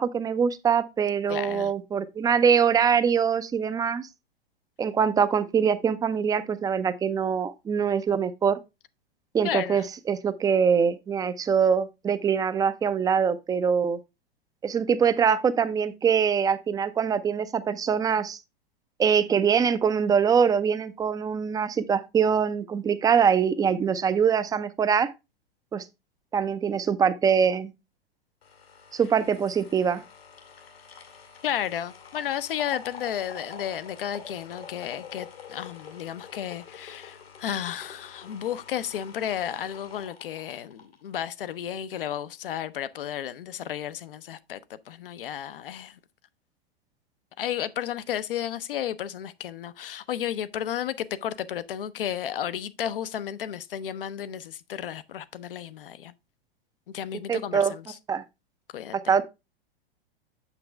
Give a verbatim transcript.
que me gusta, Claro. pero por tema de horarios y demás, en cuanto a conciliación familiar, pues la verdad que no, no es lo mejor. Y Claro. entonces es lo que me ha hecho declinarlo hacia un lado, pero es un tipo de trabajo también que al final cuando atiendes a personas eh, que vienen con un dolor o vienen con una situación complicada y, y ay- los ayudas a mejorar, pues también tiene su parte, su parte positiva. Claro. Bueno, eso ya depende de, de- de- de cada quien, ¿no? Que, que am, digamos que ah, busque siempre algo con lo que va a estar bien y que le va a gustar para poder desarrollarse en ese aspecto. Pues no, ya eh, hay, hay personas que deciden así, hay personas que no. Oye, oye, perdóname que te corte, pero tengo que, ahorita justamente me están llamando y necesito re- responder la llamada ya. Ya mismito Perfecto, conversamos. hasta, Cuídate. hasta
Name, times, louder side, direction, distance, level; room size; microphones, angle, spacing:
voice 1, 0.0-4.1 4.8-8.6 9.3-14.0 14.6-18.4 19.0-25.1 25.7-25.8 26.3-27.7 28.9-30.0 57.3-57.7 58.1-58.2 58.9-59.2, right 7 dB, 10° right, 0.5 m, -23 dB
voice 2, 1.3-1.7 9.4-9.9 31.4-44.6 44.9-46.0 47.4-56.1 56.9-57.8 58.7-59.0, left 10 dB, 65° left, 0.7 m, -33 dB
sound 1, 28.4-41.7 42.0-42.1, left 6 dB, 80° left, 2.1 m, -46 dB
7.7 x 5.9 x 3.3 m
figure-of-eight pair, 100°, 30 cm